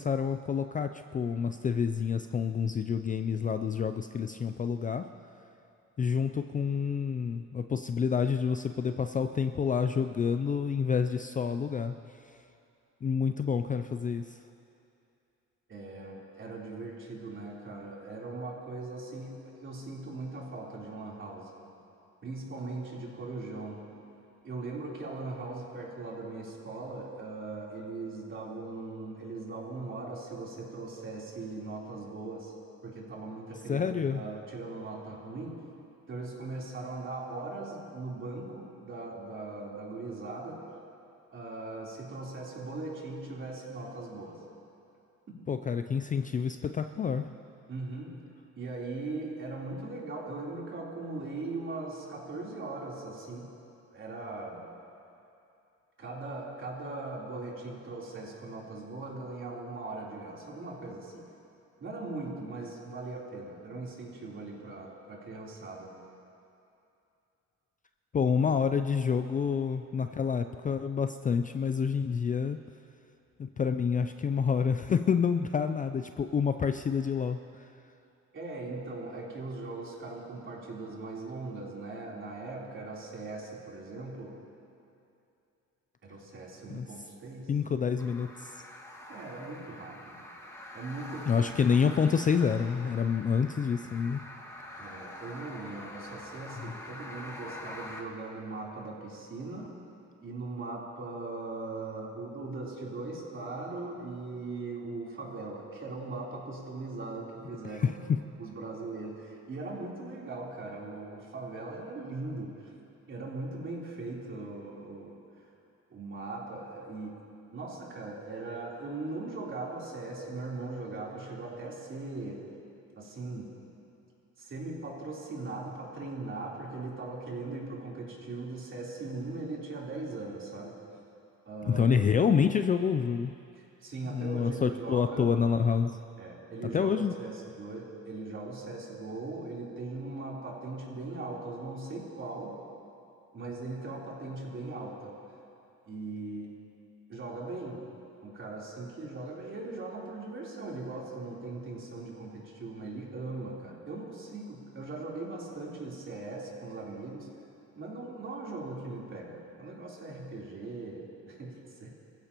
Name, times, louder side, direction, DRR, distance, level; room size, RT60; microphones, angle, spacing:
voice 1, 0.0-5.1 6.0-12.0 13.0-14.4 33.7-34.2 45.5-47.3 68.1-72.6 73.4-77.4 86.7-86.9 87.5-88.6 91.3-94.2 107.8-108.2 131.7-133.3 134.1-136.0 136.7-137.1, left 6 dB, 25° left, 8 dB, 0.4 m, -28 dB
voice 2, 15.7-21.5 22.2-23.8 24.4-32.5 32.8-35.6 36.1-40.6 41.3-44.4 45.3-45.4 47.7-48.1 48.6-53.5 53.9-54.6 56.0-61.2 61.8-65.9 78.3-84.4 86.0-87.5 89.1-90.2 90.7-91.3 94.8-99.7 100.2-108.0 108.4-112.7 113.1-115.4 115.9-117.2 117.5-122.4 123.0-123.5 124.4-130.8 131.5-131.9 133.5-135.3 136.2-142.6 143.3-145.4 145.9-146.5 147.1-147.8 148.2-157.3 157.7-161.9, right 3 dB, 40° right, -4 dB, 3.6 m, -39 dB
sound 1, 88.0-98.0, left 1 dB, 10° left, 1.7 m, -45 dB
27.0 x 15.0 x 3.0 m, 2.7 s
cardioid pair, 120°, 30 cm